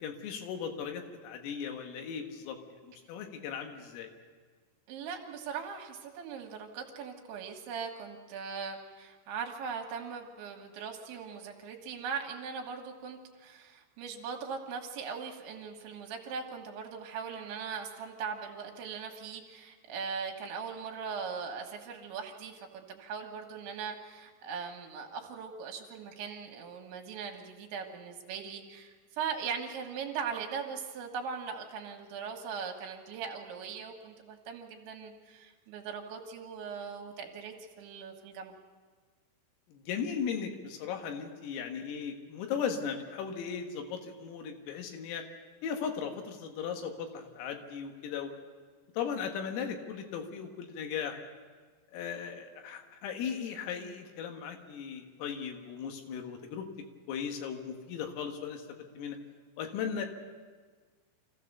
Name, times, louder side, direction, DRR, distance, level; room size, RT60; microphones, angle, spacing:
voice 1, 0.0-2.6 2.8-4.1 39.7-45.2 45.6-48.3 49.0-51.2 51.9-56.7 57.1-59.2 59.6-60.1, left 7 dB, 85° left, 4 dB, 4.3 m, -37 dB
voice 2, 4.9-38.5, right 6 dB, 70° right, 3 dB, 3.6 m, -40 dB
25.5 x 15.0 x 6.8 m, 1.5 s
omnidirectional pair, 5.9 m